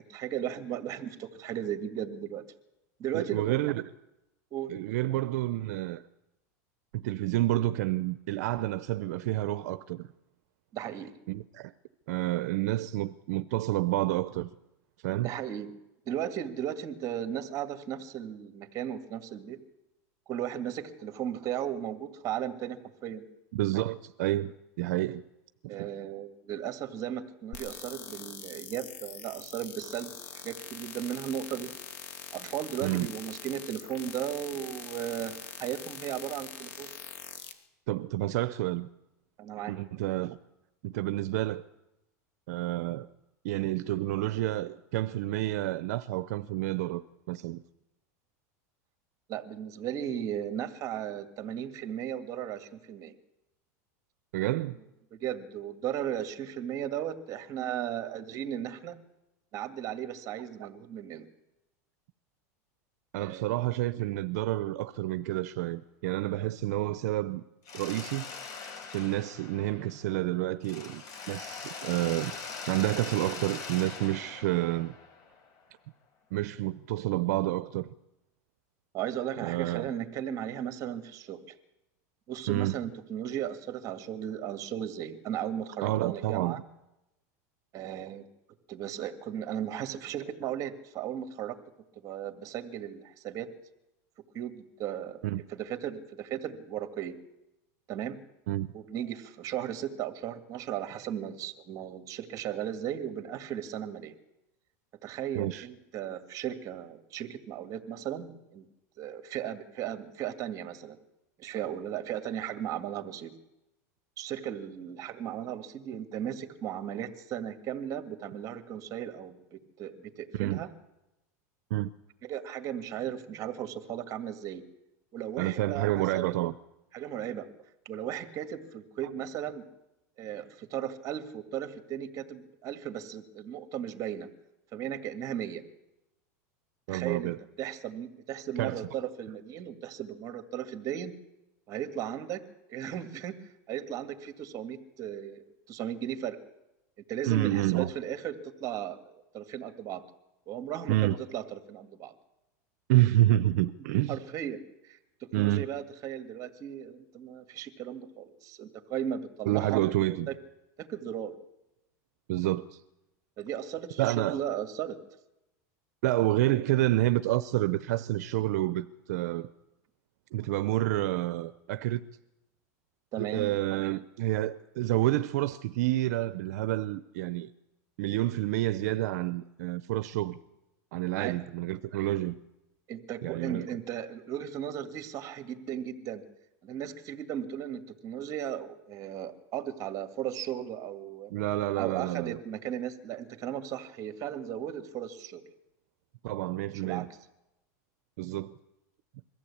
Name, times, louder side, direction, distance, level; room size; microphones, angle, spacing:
voice 1, 0.0-2.4 3.0-3.8 4.5-4.7 10.7-11.1 15.2-15.7 16.1-19.6 20.3-23.2 25.7-31.7 32.3-36.9 39.4-39.8 49.3-53.1 55.1-59.0 59.5-61.3 63.2-63.6 78.9-81.6 82.3-86.6 87.7-88.2 88.7-91.6 92.0-93.5 94.3-97.2 97.9-98.2 98.7-104.2 105.0-108.7 109.0-111.0 111.4-113.3 114.2-120.7 122.2-124.6 125.1-126.3 126.9-127.5 127.9-129.6 130.2-134.3 134.7-135.6 136.9-137.3 137.6-141.1 141.7-142.4 142.7-143.3 143.7-146.4 147.1-150.0 150.5-152.1 153.9-160.2 160.8-161.4 163.4-165.0 173.1-173.5 181.1-181.3 182.9-186.2 186.6-191.3 191.8-195.4 196.7-197.1, right 10 dB, 40° right, 2.0 m, -36 dB
voice 2, 3.1-3.9 4.7-6.0 6.9-10.1 11.3-11.7 12.1-14.5 15.0-15.3 23.5-25.2 25.6-25.9 32.8-33.1 37.9-38.9 39.7-40.4 40.8-41.7 42.5-43.1 43.4-47.0 47.3-47.6 54.3-54.8 60.6-60.7 63.1-67.4 67.7-68.3 68.8-72.3 72.6-75.0 76.3-77.9 79.4-79.9 82.5-82.8 85.8-86.6 95.2-95.4 98.5-98.7 105.3-105.7 120.4-120.6 121.7-121.9 125.4-126.5 136.9-137.4 138.6-138.8 147.3-147.9 150.9-151.2 152.9-154.2 155.3-155.7 159.5-160.3 162.3-162.8 164.0-164.4 166.0-169.5 170.3-172.0 173.2-177.5 178.0-180.4 180.9-182.3 183.2-183.7 191.3-192.4 196.2-197.1 198.2-198.5, right 15 dB, 75° right, 0.6 m, -29 dB
sound 1, 27.5-37.5, left 8 dB, 75° left, 2.7 m, -43 dB
Mechanisms, 67.6-70.2 70.6-75.5, left 5 dB, 45° left, 4.1 m, -42 dB
22.5 x 15.0 x 8.6 m
supercardioid pair, 135°, 9 cm